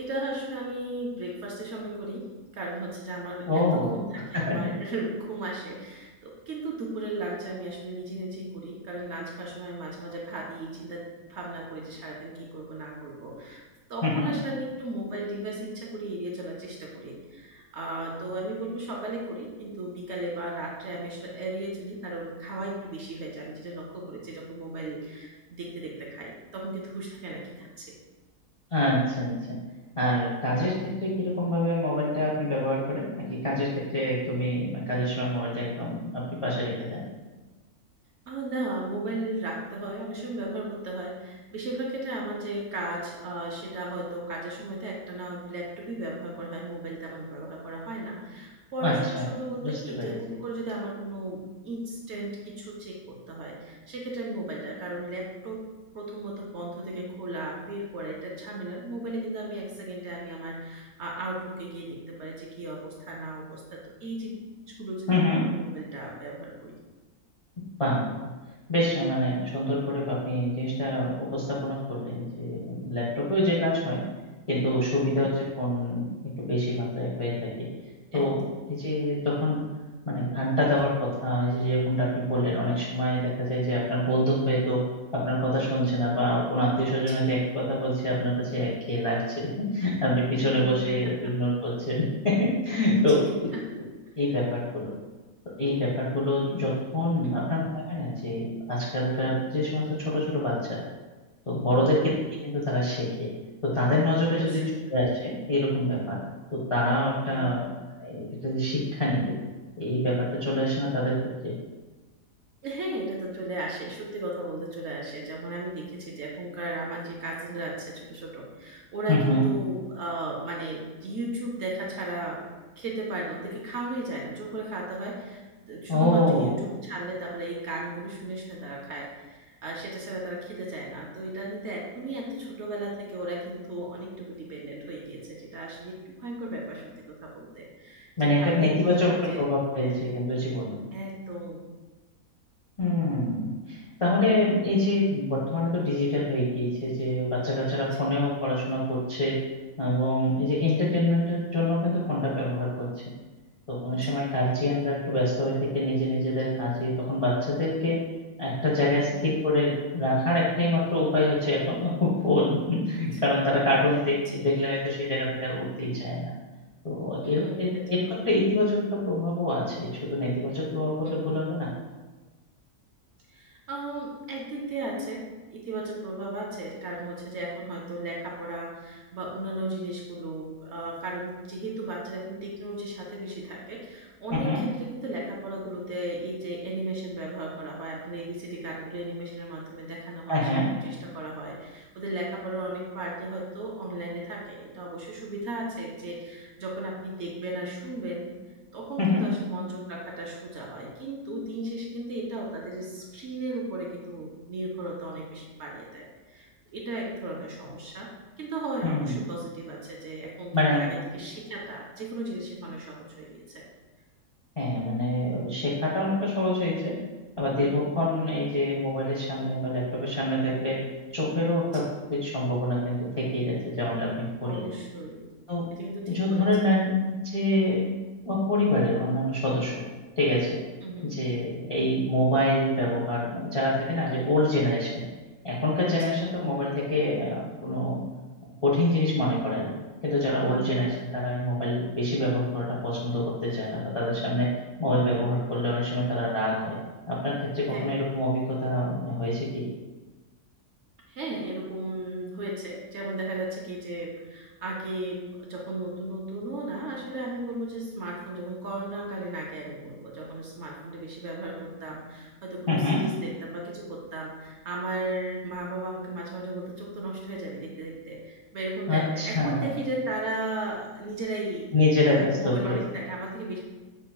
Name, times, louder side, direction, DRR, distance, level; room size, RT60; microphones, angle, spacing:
voice 1, 0.0-2.3 2.5-13.6 13.9-28.0 34.9-35.0 38.3-55.6 55.9-64.4 64.7-66.8 75.0-75.2 78.1-78.5 82.5-82.7 87.1-87.2 90.4-91.3 93.0-93.2 93.5-93.6 97.2-97.5 101.7-102.0 104.3-104.8 107.2-107.6 112.6-139.5 139.8-140.0 140.9-141.7 147.8-148.0 153.9-154.2 158.9-159.2 163.1-163.2 163.5-163.6 164.2-164.4 167.2-167.8 171.0-171.4 173.3-175.2 175.5-198.3 198.7-208.1 208.4-213.6 217.6-217.9 221.7-221.9 224.4-225.3 225.7-226.5 230.8-231.1 235.9-236.1 240.5-240.8 247.7-247.9 251.1-271.7 272.0-273.6, right 2 dB, 65° right, -1 dB, 0.7 m, -35 dB
voice 2, 3.5-4.0 4.3-4.6 14.0-14.3 28.7-29.6 30.0-30.7 31.0-37.0 48.8-49.3 49.6-50.2 65.1-65.4 67.8-68.2 68.7-74.0 74.5-76.1 76.4-77.5 78.1-78.4 78.7-79.6 80.1-84.8 85.1-89.2 89.6-93.2 94.2-94.9 95.6-100.8 101.5-102.1 102.4-103.3 103.6-104.6 104.9-106.2 106.5-107.6 108.0-109.4 109.8-111.2 111.4-111.5 119.1-119.4 125.9-126.5 138.2-140.8 142.8-149.4 149.8-153.0 153.7-158.0 158.4-166.3 166.8-171.7 184.3-184.6 190.3-190.7 199.0-199.2 208.8-209.2 210.5-210.9 214.6-216.9 217.4-220.8 221.1-221.8 222.1-224.6 225.5-225.6 226.1-227.9 228.2-229.7 230.2-230.6 231.0-235.1 235.4-238.0 238.6-239.7 240.0-244.5 244.8-246.8 247.1-249.7 262.7-263.0 268.9-269.7 271.7-272.8, left 1 dB, 50° left, -6 dB, 0.3 m, -26 dB
5.7 x 2.7 x 2.2 m, 1.2 s
omnidirectional pair, 1.5 m